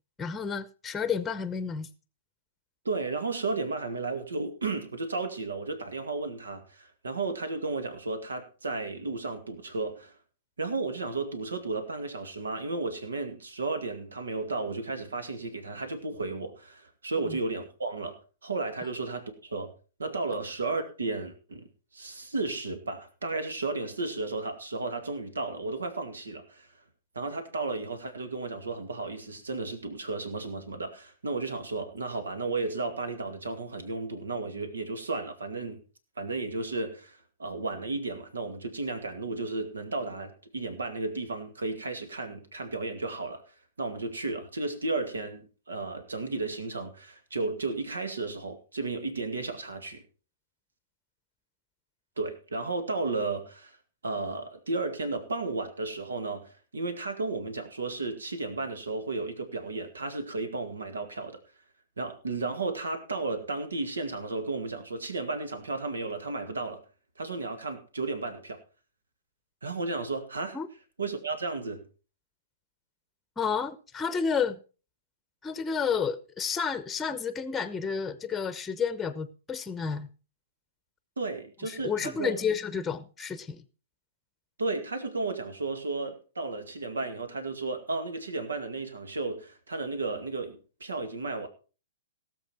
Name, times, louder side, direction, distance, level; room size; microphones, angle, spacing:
voice 1, 0.2-1.9 17.3-17.4 70.5-70.7 73.4-74.6 75.4-80.1 81.6-83.6, left 6 dB, 15° left, 0.9 m, -31 dB
voice 2, 2.9-10.1 10.6-19.7 20.0-21.6 21.9-26.7 27.1-35.8 36.2-43.4 43.8-50.0 52.2-53.8 54.0-61.4 62.0-66.8 67.2-68.6 69.6-70.6 71.0-71.8 81.2-82.3 84.6-91.5, right 3 dB, 80° right, 1.9 m, -33 dB
17.5 x 7.3 x 4.3 m
figure-of-eight pair, 115°, 0 cm